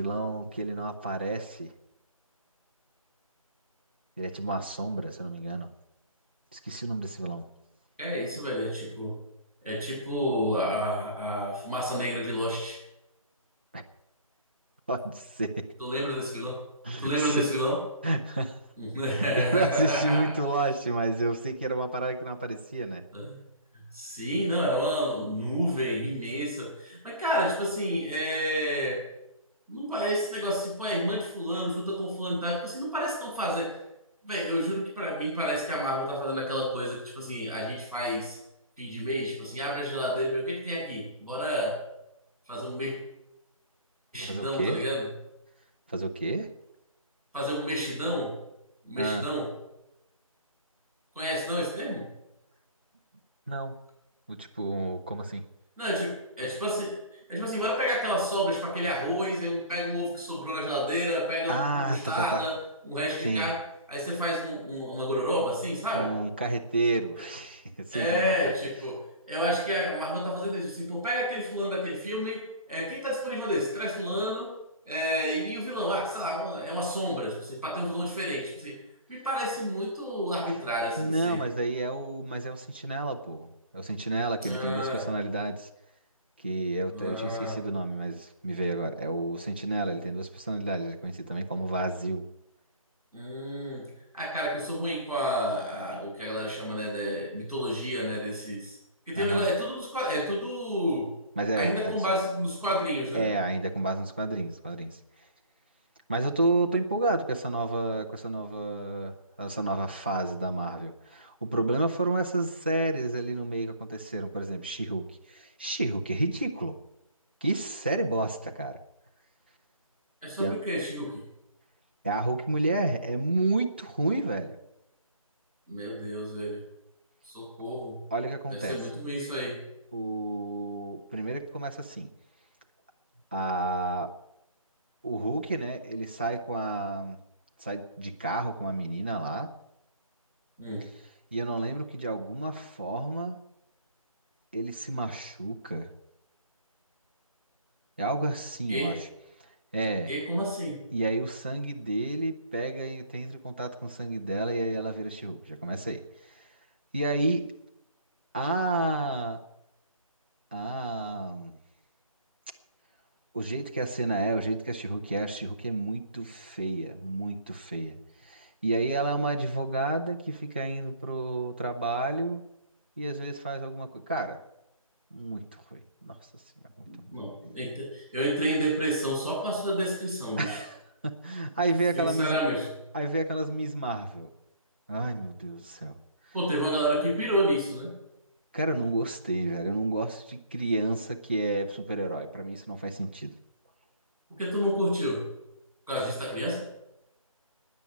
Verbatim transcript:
vilão que ele não aparece. Ele é tipo uma sombra, se eu não me engano. Esqueci o nome desse vilão. É isso, velho. É tipo, é tipo a, a fumaça negra de Lost. Pode ser. Tu lembra desse vilão? Tu lembra desse vilão? Eu não assisti muito Lost, mas eu sei que era uma parada que não aparecia, né? Sim, não, é uma nuvem imensa. Mas, cara, tipo assim, é... não parece esse negócio assim, pô, é irmã de fulano, junta com fulano, tá? Tipo assim, não parece tão fazendo. Velho, eu juro que pra mim parece que a Marvel tá fazendo aquela coisa que, tipo assim, a gente faz fim de mês, tipo assim, abre a geladeira e vê o que que tem aqui. Bora fazer um mexidão, tá ligado? Fazer o quê? Fazer um mexidão? Um mexidão? Ah. Conhece não esse termo? Não. O tipo, como assim? Não, é tipo, é tipo assim, é tipo assim, bora pegar aquelas sobras, tipo aquele arroz, eu pego um ovo que sobrou na geladeira, pega ah, um mostarda, tá, tá. um resto de carne, aí você faz um, um, uma gororoba assim, sabe? Um carreteiro. É, tipo, eu acho que a Marvel tá fazendo isso, assim, pô, pega aquele fulano daquele filme, é, quem tá disponível desse? Traz fulano, é, e o vilão, ah, sei lá, é uma sombra, tipo assim, pra ter um vilão diferente, tipo assim. Me parece muito arbitrário, assim. Não, mas daí é o, mas é o Sentinela, pô. É o Sentinela, que ele ah. tem duas personalidades. Que eu, eu ah. tinha esquecido o nome, mas me veio agora. É o Sentinela, ele tem duas personalidades. Ele é conhecido também como Vazio. Hum. Ah, cara, eu sou ruim com a, a, o que a galera chama, né, de mitologia, né, desses... Porque tem, ah. é tudo dos quadrinhos, é tudo... Mas é, ainda é, com base nos quadrinhos, né? É, ainda com base nos quadrinhos, quadrinhos. Mas eu tô, tô empolgado com essa nova, com essa nova, essa nova fase da Marvel. O problema foram essas séries ali no meio que aconteceram, por exemplo, She-Hulk. She-Hulk é ridículo. Que série bosta, cara. É sobre o que, She-Hulk? É a Hulk mulher, é muito ruim, velho. Meu Deus, velho. Socorro. Olha o que acontece. Deve ser muito ruim isso aí. O primeiro que começa assim. A... O Hulk, né, ele sai com a... sai de carro com a menina lá. Hum. E eu não lembro que de alguma forma ele se machuca. É algo assim, e? eu acho. É. E como assim? E aí o sangue dele pega e tem entre contato com o sangue dela e aí ela vira She-Hulk. Já começa aí. E aí a... a... o jeito que a cena é, o jeito que a She-Hulk é, a She-Hulk é muito feia, muito feia. E aí ela é uma advogada que fica indo pro trabalho e às vezes faz alguma coisa. Cara, muito ruim. Nossa senhora, muito ruim. Não, eu entrei em depressão só com a sua descrição. aí vem aquela Aí vem aquelas Miss Marvel. Ai, meu Deus do céu. Pô, teve uma galera que pirou nisso, né? Cara, eu não gostei, velho. Eu não gosto de criança que é super-herói. Pra mim isso não faz sentido. Por que tu não curtiu? Por causa disso da criança?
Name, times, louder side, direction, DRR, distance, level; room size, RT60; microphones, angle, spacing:
voice 1, 0.0-1.7 4.2-5.7 6.5-7.5 13.7-13.8 14.9-15.7 16.8-17.5 18.0-18.6 19.2-23.0 44.2-44.8 45.9-46.5 48.9-49.3 53.5-53.7 54.3-55.5 61.5-62.4 63.2-63.5 65.9-68.5 81.0-83.5 83.7-85.7 86.4-92.2 99.2-99.5 101.4-101.9 103.1-105.0 106.1-116.8 117.4-118.8 120.4-120.6 122.0-124.6 128.1-128.8 129.9-132.1 133.3-134.1 135.0-137.2 137.6-139.5 141.3-143.4 144.5-145.9 148.0-149.0 149.7-150.1 150.9-156.4 156.9-157.5 158.3-159.4 160.5-161.6 163.3-167.9 168.2-172.4 173.0-174.4 175.1-176.2 176.8-176.9 180.4-180.8 181.0-182.4 182.9-184.3 184.9-186.0 188.5-193.3, right 2 dB, 20° right, 1 dB, 0.7 m, -30 dB
voice 2, 8.0-9.1 9.6-12.8 15.8-16.6 17.0-17.8 18.8-20.5 23.1-23.4 23.7-29.0 29.7-33.7 34.2-38.4 38.8-41.8 42.5-42.9 44.1-45.1 47.3-48.3 48.8-49.5 51.1-52.1 55.8-62.6 62.8-63.6 63.9-66.1 67.9-69.0 69.3-74.6 74.8-78.8 79.1-81.4 84.4-85.0 86.9-87.6 93.1-93.9 94.1-98.8 99.1-101.1 101.6-103.3 120.2-121.2 125.7-126.6 127.2-128.0 128.5-129.6 140.6-140.9 148.7-149.0 150.1-150.8 176.8-180.6 181.9-182.6 186.3-187.9 194.3-195.2 195.9-196.7, equal, ahead, -17 dB, 7.7 m, -30 dB
13.5 x 9.6 x 9.2 m, 0.88 s
figure-of-eight pair, 170°, 18 cm